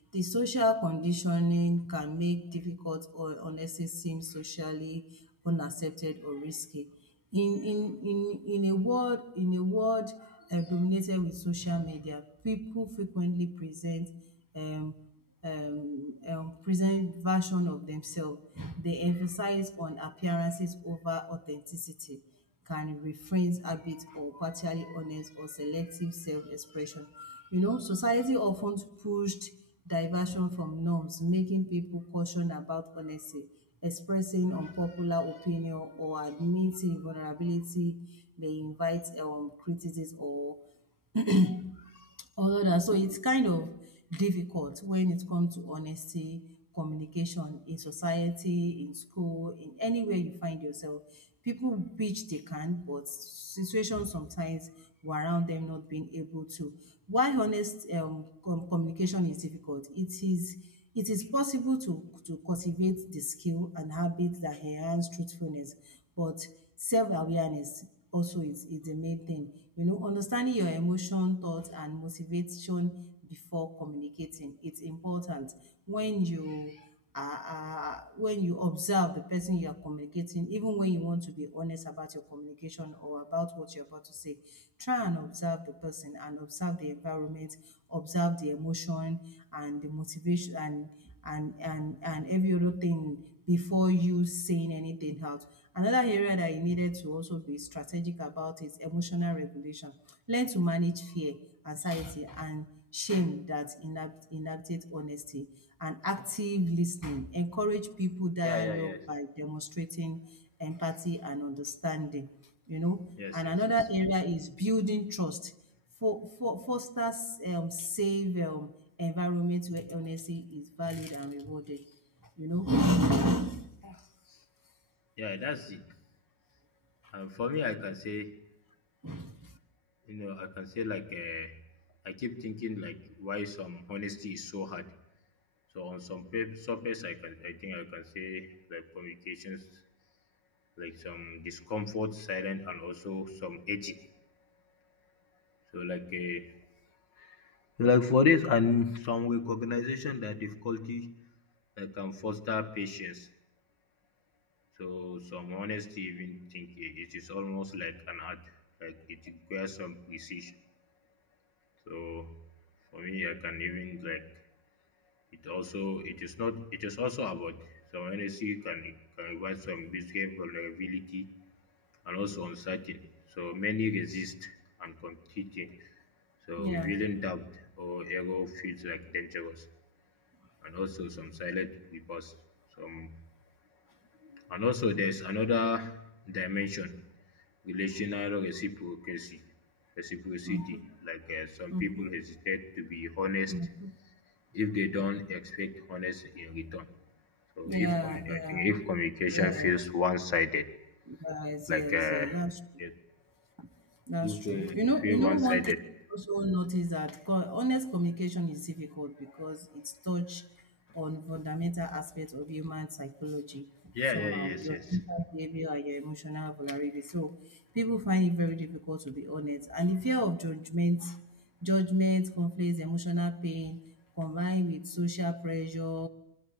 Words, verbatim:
The social conditioning can make difficult or honesty seem socially unaccepted or risky. In in in in a world in a world um dominated with social media, people frequently present um um um present version of themselves. They emphasize on appearances over authenticity, can rephrase habits or partially honest or selective self-expression. You know, society often pushed diversion from norms, making people caution about honesty, expressing unpopular opinion or admitting vulnerability may invite um criticism or all of that. So it's kind of difficult when it comes to honesty, communication in society, in school, in anywhere you find yourself. People which they can, but situations sometimes around them not being able to. Why honest um, com- communication is difficult? It is it is possible to to cultivate the skill and habits that enhance truthfulness, but self-awareness also is is the main thing. You know, understanding your emotion, thoughts, and motivation before communicating. It's important when you are, are when you observe the person you are communicating, even when you want to be honest about your communication or about what you're about to say. Try and observe the person and observe the environment, observe the emotion and the motivation and and and and every other thing before you saying anything out. Another area that you needed to also be strategic about is emotional regulation. Learn to manage fear, anxiety, and shame that inhab- inhabit honesty, and active listening. Encourage people Yeah, yeah, dialogue yes. by demonstrating empathy and understanding. You know, Yes, and yes, another yes. area is building trust. For, for fosters um, safe um, environment where honesty is valued and rewarded. You know, Yeah, that's it. And for me, I can say, you know, I can say like, uh, I keep thinking like why some honesty is so hard. So on some pa- surface, I can, I think I can say like communications, like some discomfort, silent, and also some edging. So like, uh, like for this and some recognition that difficulty that can foster patience. So some honesty even think it it is almost like an art, like it requires some precision. So for me, I can even like it also it is not it is also about some honesty can can invite some risky vulnerability and also uncertain. So many resist and competing. So yeah, revealing doubt or error feels like dangerous and also some silent because some and also there's another dimension, relational reciprocity reciprocity. Like uh, some people hesitate to be honest if they don't expect honest in return. So if yeah, commu- I think yeah, if communication yeah. feels one-sided, Yes, like yes, uh, yes, that's it, That's if true. You uh, know, you feel know, one thing one-sided, I also notice that co- honest communication is difficult because it's touch on fundamental aspects of human psychology. yeah, yeah, So, um, yes, your yes, social behavior and your emotional vulnerability. So, people find it very difficult to be honest, and the fear of judgment, judgment, conflicts, emotional pain, combined with social pressure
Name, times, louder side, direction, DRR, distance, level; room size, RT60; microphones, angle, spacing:
voice 1, 0.1-5.0 5.4-6.9 7.3-14.1 14.5-14.9 15.4-22.2 22.7-29.5 29.9-33.5 33.8-38.0 38.4-40.6 41.1-42.1 42.4-43.8 44.1-46.4 46.7-51.0 51.4-54.7 55.0-56.7 57.1-60.7 60.9-65.7 66.2-66.5 66.8-69.5 69.8-73.0 73.3-75.5 75.9-76.9 77.1-87.5 87.9-89.2 89.5-90.9 91.2-93.2 93.5-95.4 95.7-99.9 100.3-101.4 101.6-105.5 105.8-110.2 110.6-112.3 112.7-115.5 116.0-118.7 119.0-121.8 122.4-124.0 129.0-129.5 176.6-176.9 190.4-190.8 191.7-192.1 193.5-193.9 197.6-198.7 199.3-199.7 201.1-202.5 203.6-203.7 204.1-205.7 206.1-210.4 210.9-213.6 214.1-217.3 217.7-221.2 221.6-223.8 224.2-226.1, equal, 15° right, 7 dB, 0.9 m, -32 dB
voice 2, 108.4-109.0 113.2-113.5 124.3-124.4 125.2-125.9 127.1-128.4 130.1-131.6 132.0-134.9 135.8-139.7 140.8-144.0 145.7-146.5 147.2-147.4 147.8-151.1 151.8-153.3 154.8-158.4 158.8-160.5 161.9-162.3 162.9-164.3 165.4-171.3 172.1-173.0 173.3-175.9 176.5-179.7 180.6-182.3 182.7-183.2 184.2-186.0 186.3-187.0 187.6-189.4 190.0-193.5 194.5-196.9 197.6-200.7 201.7-202.4 202.8-202.9 204.2-205.8 209.3-209.5 213.9-215.0, left 5 dB, 75° left, 8 dB, 2.4 m, -34 dB
25.5 x 25.0 x 8.5 m, 0.80 s
omnidirectional pair, 1.9 m